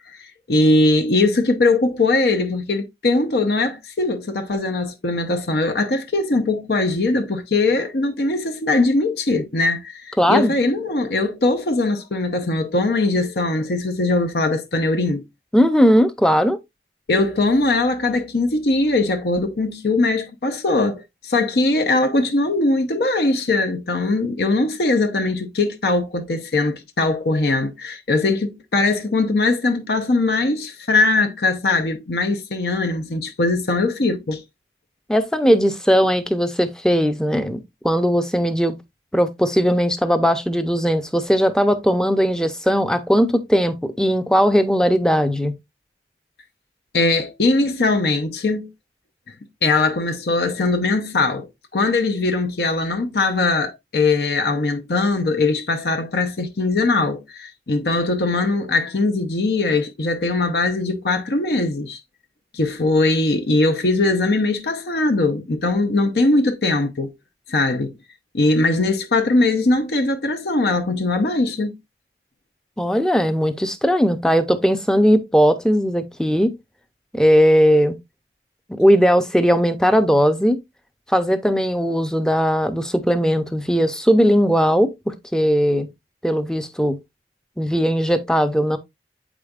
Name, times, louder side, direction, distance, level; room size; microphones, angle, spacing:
voice 1, 0.5-15.2 17.1-34.4 46.9-48.7 49.6-62.0 62.5-67.1 67.5-67.9 68.3-71.7, left 2 dB, 65° left, 0.7 m, -20 dB
voice 2, 10.2-10.5 15.5-16.6 35.1-38.8 39.1-45.5 72.8-76.5 77.1-78.0 78.7-80.6 81.1-85.9 86.2-87.0 87.6-88.8, equal, 5° left, 0.6 m, -18 dB
7.9 x 5.0 x 2.4 m
head